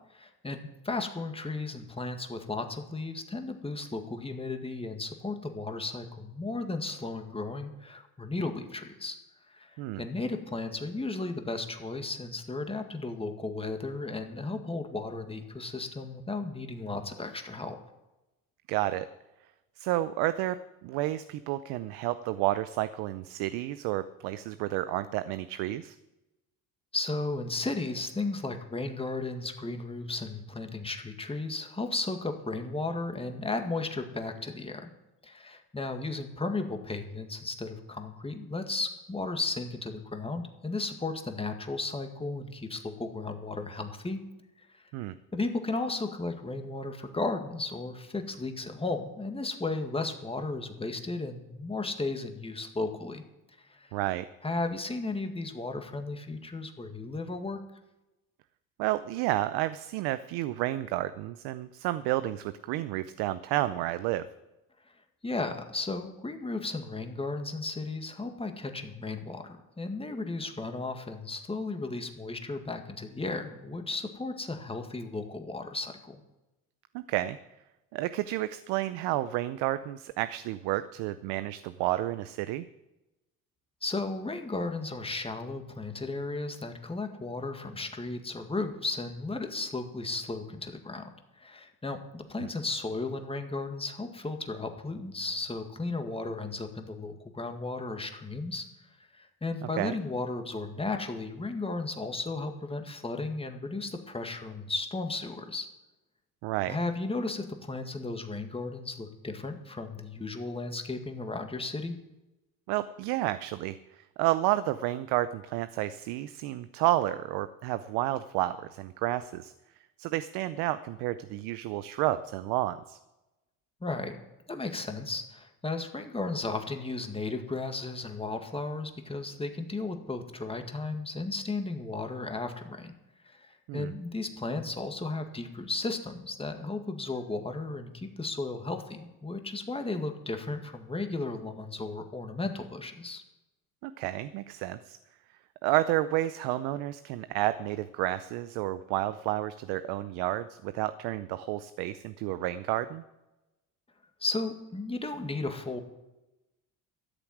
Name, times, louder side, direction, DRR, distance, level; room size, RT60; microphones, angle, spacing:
voice 1, 0.1-9.2 9.5-17.8 26.9-34.9 35.2-44.2 44.6-44.8 45.3-53.2 53.6-53.9 54.4-57.6 65.2-76.2 83.8-91.1 91.4-98.7 99.1-105.7 106.7-112.0 123.8-124.2 124.5-132.9 133.2-143.2 154.2-155.8, left 3 dB, 15° left, 6 dB, 1.9 m, -35 dB
voice 2, 18.7-19.1 19.8-20.6 20.8-26.0 44.9-45.1 53.9-54.3 58.8-64.3 76.9-77.4 77.9-82.6 92.4-92.5 99.8-100.0 106.4-106.8 112.7-113.8 114.2-119.5 120.0-123.0 133.7-133.9 143.8-145.0 145.6-153.0, right 15 dB, 75° right, 13 dB, 0.7 m, -30 dB
13.5 x 7.0 x 9.3 m, 0.99 s
supercardioid pair, 85°, 39 cm